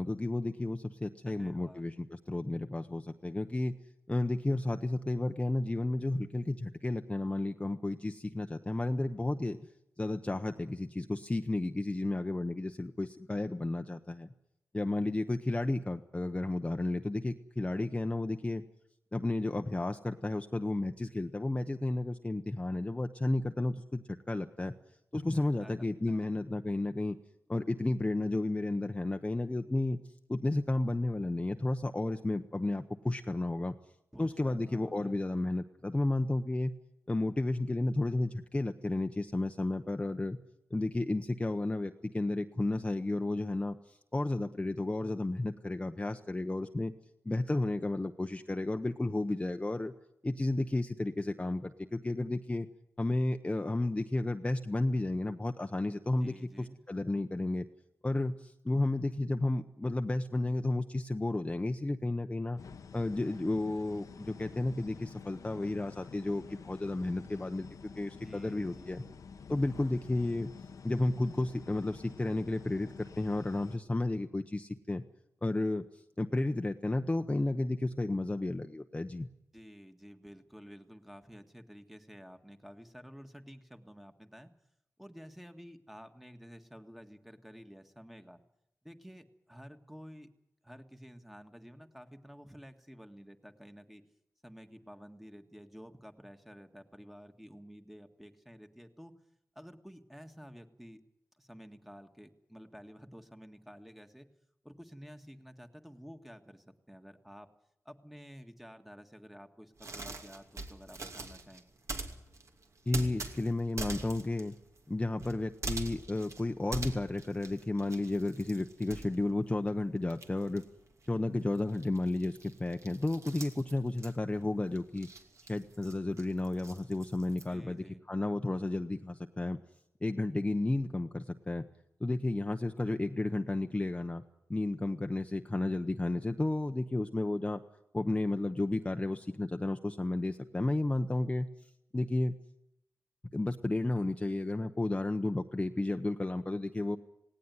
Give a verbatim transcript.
क्योंकि वो देखिए वो सबसे अच्छा ही मो अरे वाह! मोटिवेशन का स्रोत मेरे पास हो सकता है क्योंकि अ, देखिए और साथ ही साथ कई बार क्या है ना जीवन में जो हल्के-हल्के झटके लगते हैं ना, मान लीजिए कि हम कोई चीज़ सीखना चाहते हैं, हमारे अंदर एक बहुत ही ज़्यादा चाहत है किसी चीज़ को सीखने की, किसी चीज़ में आगे बढ़ने की, जैसे कोई स गायक बनना चाहता है या मान लीजिए कोई खिलाड़ी का अगर हम उदाहरण लें, तो देखिए खिलाड़ी क्या है ना, वो देखिए अपने जो अभ्यास करता है, उसके बाद वो मैचेज़ खेलता है, वो मैचेज़ कहीं न कहीं उसके इम्तिहान है, जब वो अच्छा नहीं करता ना, तो उसको एक झटका लगता है, तो उसको समझ आता है कि इतनी लगता है। मेहनत ना कहीं न कहीं और इतनी प्रेरणा जो भी मेरे अंदर है ना, कहीं न कहीं उतनी उतने से काम बनने वाला नहीं है, थोड़ा-सा और इसमें अपने आप को पुश करना होगा। तो पुश उसके बाद देखिए करना वो और होगा। भी ज़्यादा मेहनत करता है। तो मैं मानता हूँ कि ये अ, मोटिवेशन के लिए ना थोड़े-थोड़े झटके लगते रहने चाहिए समय-समय पर और देखिए इनसे क्या होगा ना, व्यक्ति के अंदर एक खुन्नस आएगी और वो जो है ना और ज़्यादा प्रेरित होगा और ज़्यादा मेहनत करेगा, अभ्यास करेगा और उसमें बेहतर होने का मतलब कोशिश करेगा और बिल्कुल हो भी जाएगा। और ये चीज़ें देखिए इसी तरीके से काम करती हैं क्योंकि अगर देखिए हमें अ, हम देखिए अगर बेस्ट बन भी जाएँगे ना बहुत आसानी से, तो हम जी, देखिए एक तो जी। उसकी कदर नहीं करेंगे और वो हमें देखिए जब हम मतलब बेस्ट बन जाएँगे तो हम उस चीज़ से बोर हो जाएँगे। इसीलिए कहीं न कहीं ना अ, ज जो जो कहते हैं ना कि देखिए सफलता वही रास आती है जो कि बहुत ज़्यादा मेहनत के बाद मिलती है क्योंकि उसकी जी, कदर भी जी। होती है। तो बिल्कुल देखिए ये जब हम खुद को सी मतलब सीखते रहने के लिए प्रेरित करते हैं और आराम से समय देके कोई चीज़ सीखते हैं और प्रेरित रहते हैं ना, तो कहीं न कहीं देखिए उसका एक मज़ा भी अलग ही होता है। जी। जी, जी। बिल्कुल, बिल्कुल। काफ़ी अच्छे तरीके से आपने काफ़ी सरल और सटीक शब्दों में आपने बताया। और जैसे अभी आपने एक जैसे शब्द का ज़िक्र कर ही लिया समय का। देखिए हर कोई हर किसी इंसान का जीवन ना काफ़ी इतना वो फ्लेक्सिबल नहीं रहता। कहीं न कहीं समय की पाबंदी रहती है, जॉब का प्रेशर रहता है, परिवार की उम्मीदें, अपेक्षाएँ रहती है। तो अगर कोई ऐसा व्यक्ति समय निकाल के मतलब पहली बात तो समय निकाले कैसे और कुछ नया सीखना चाहता है तो वो क्या कर सकते हैं? अगर आप अपने विचारधारा से अगर आपको इसका कोई ज्ञात हो तो अगर आप बताना चाहें? जी, इसके लिए मैं ये मानता हूँ कि जहाँ पर व्यक्ति अ, कोई और भी कार्य कर रहा है, देखिए मान लीजिए अगर किसी व्यक्ति का शेड्यूल वो चौदह घंटे जागता है और चौदह के चौदह घंटे मान लीजिए उसके पैक हैं, तो देखिए कुछ ना कुछ ऐसा कार्य होगा जो कि शायद इतना ज़्यादा ज़रूरी ना हो या वहाँ से वो समय निकाल पाए। जी, जी। देखिए खाना वो थोड़ा-सा जल्दी खा सकता है, एक घंटे की नींद कम कर सकता है। तो देखिए यहाँ से उसका जो एक डेढ़ घंटा निकलेगा ना, नींद कम करने से, खाना जल्दी खाने से, तो देखिए उसमें वो जहाँ वो अपने मतलब जो भी कार्य वो सीखना चाहता है ना, उसको समय दे सकता है। मैं ये मानता हूँ कि देखिए बस प्रेरणा होनी चाहिए। अगर मैं आपको उदाहरण दूँ डॉक्टर एपीजे अब्दुल कलाम का, तो देखिए वो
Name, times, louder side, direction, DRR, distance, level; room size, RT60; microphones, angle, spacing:
voice 1, 0.0-3.7 4.1-9.6 10.0-14.3 14.7-18.6 19.1-24.7 25.1-27.2 27.5-30.0 30.3-33.8 34.2-36.7 37.1-40.4 40.7-46.9 47.2-49.9 50.2-52.7 53.0-57.7 58.0-62.6 62.9-67.7 68.0-69.0 69.5-70.5 70.8-75.0 75.4-75.8 76.2-79.3 112.9-114.6 114.9-120.6 121.1-125.1 125.5-129.6 130.0-131.6 132.0-134.2 134.5-137.6 137.9-141.5 141.9-142.3 143.3-147.0, left 2 dB, 20° left, 6 dB, 0.8 m, -32 dB
voice 2, 1.2-1.8 25.3-26.3 34.1-35.5 56.2-56.8 68.2-69.0 79.5-84.5 85.0-88.4 88.8-90.3 90.6-94.0 94.4-99.1 99.5-101.0 101.4-104.3 104.6-107.5 107.8-111.6 127.5-128.0, equal, 5° right, 6 dB, 1.6 m, -51 dB
sound 1, 62.6-73.8, left 5 dB, 85° left, 1.0 m, -49 dB
sound 2, 109.8-119.8 120.0-127.5, right 3 dB, 60° right, 2.7 m, -44 dB
18.5 x 18.0 x 9.5 m, 0.80 s
wide cardioid pair, 90°, 6 cm